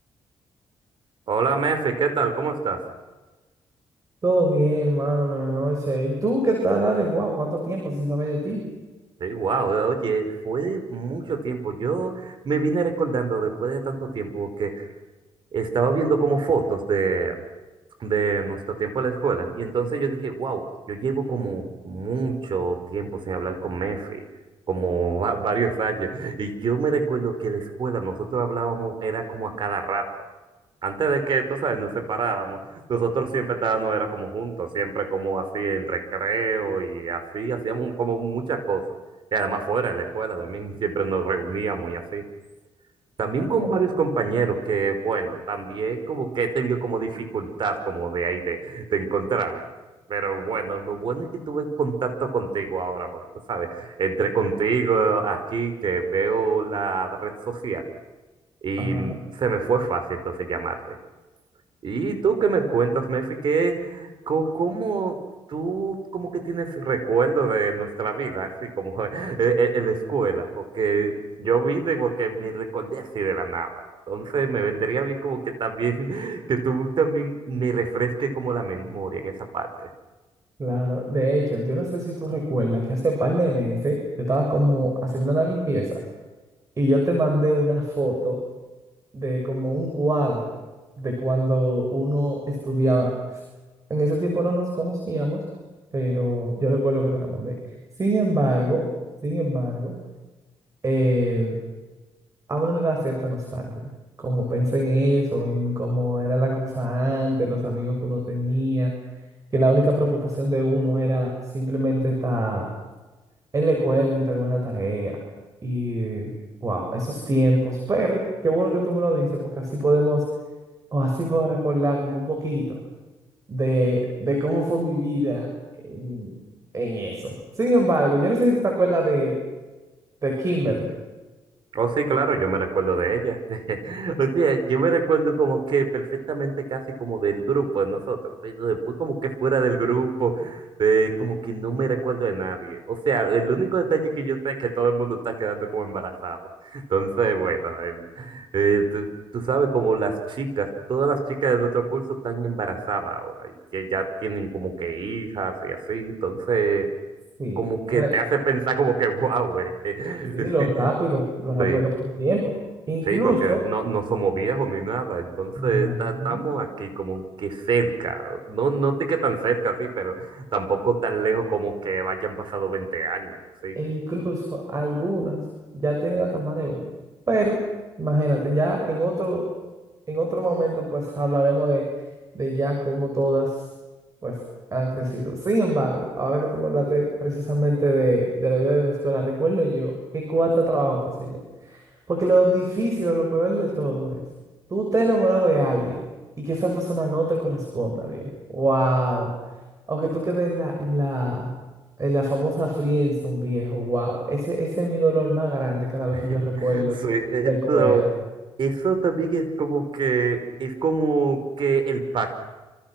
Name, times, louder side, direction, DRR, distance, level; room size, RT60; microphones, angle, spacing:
voice 1, 1.3-2.8 9.2-14.9 15.5-17.4 18.0-24.2 24.7-30.1 30.8-38.9 39.3-42.2 43.2-49.6 50.1-53.2 53.5-57.9 58.6-61.0 61.8-65.2 65.5-79.9 131.7-156.9 157.6-160.9 161.6-161.9 163.1-173.8 206.1-208.1 208.6-212.4, right 5 dB, 55° right, 7 dB, 5.3 m, -25 dB
voice 2, 4.2-8.7 58.8-59.2 80.6-86.0 86.8-88.4 89.1-90.5 91.0-93.1 93.9-95.4 95.9-97.6 98.0-98.9 99.2-99.9 100.8-101.6 102.5-103.8 104.2-109.0 109.5-112.7 113.5-115.2 115.6-116.3 116.6-120.3 120.9-122.8 123.5-125.5 125.8-126.4 126.7-129.4 130.2-130.9 157.4-157.6 157.9-158.1 160.3-162.6 162.9-163.6 165.6-166.4 173.8-175.4 175.7-176.9 177.3-177.7 178.0-179.5 180.1-181.9 182.3-183.6 184.2-184.4 184.7-191.4 191.7-191.8 192.1-194.2 194.7-196.0 196.4-199.3 199.9-201.6 202.0-207.0 207.4-208.1, right 1 dB, 35° right, 1 dB, 7.1 m, -23 dB
29.5 x 28.0 x 6.3 m, 1.2 s
cardioid pair, 95°, 10 cm